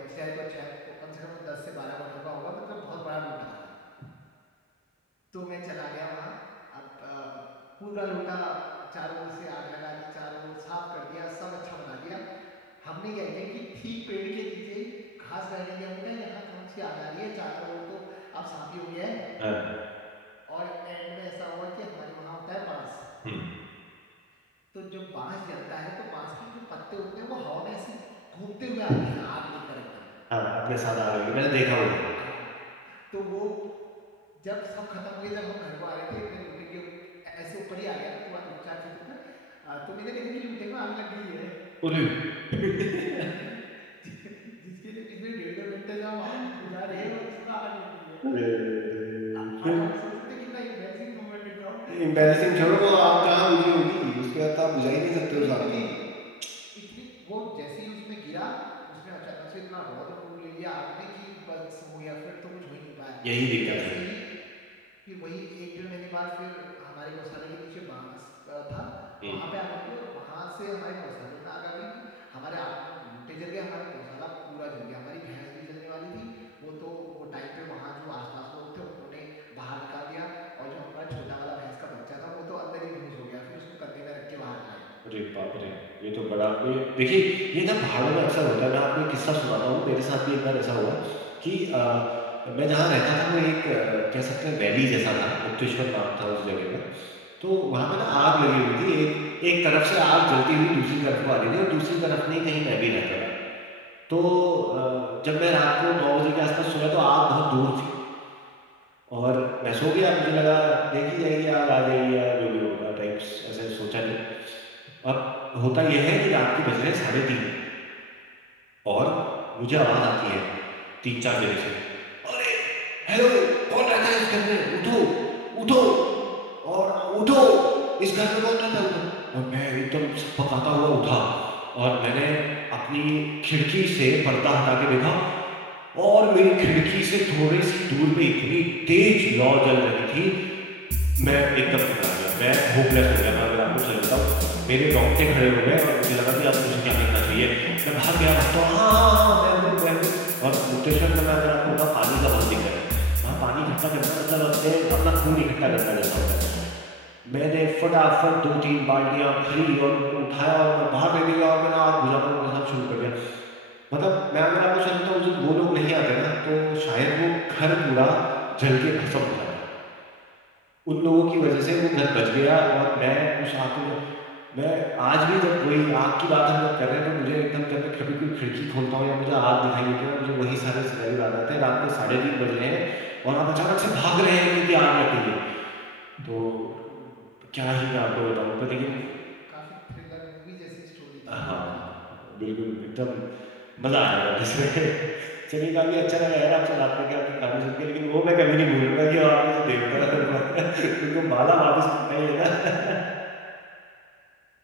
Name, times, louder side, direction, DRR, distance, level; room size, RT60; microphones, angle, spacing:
voice 1, 0.0-3.7 5.3-6.3 6.7-7.4 7.8-12.5 12.8-14.9 15.2-19.2 20.5-23.0 24.7-28.0 28.3-30.1 32.1-32.5 32.8-33.5 34.4-36.9 37.4-41.5 42.6-42.8 43.1-48.6 49.3-53.4 55.0-56.1 56.7-58.5 58.9-64.2 65.1-84.8 97.9-98.3 110.2-110.5 128.7-128.9 172.0-172.4 186.6-187.3 188.8-189.2 189.5-192.0 196.0-196.2 199.7-200.4, equal, 50° left, -7 dB, 2.2 m, -38 dB
voice 2, 30.3-32.0 41.8-42.1 42.6-43.2 46.2-46.4 48.2-49.8 51.9-55.8 63.2-63.9 69.2-69.4 85.1-85.7 86.0-92.2 92.5-97.1 97.4-99.1 99.4-103.3 104.1-107.9 109.1-114.2 114.4-114.6 115.0-115.2 115.5-117.5 118.8-119.1 119.5-120.4 121.0-121.8 122.2-122.6 123.0-125.1 125.5-126.0 126.6-127.7 128.0-129.0 129.3-132.4 132.8-135.5 135.9-140.6 141.2-156.8 157.2-163.4 163.9-169.6 170.9-174.2 174.5-185.8 186.2-186.7 187.5-189.1 191.3-191.9 192.3-193.5 193.8-203.0, right 1 dB, 35° right, -3 dB, 1.1 m, -23 dB
sound 1, 140.9-156.8, right 1 dB, 75° right, 1.6 m, -26 dB
9.7 x 9.5 x 3.0 m, 2.3 s
head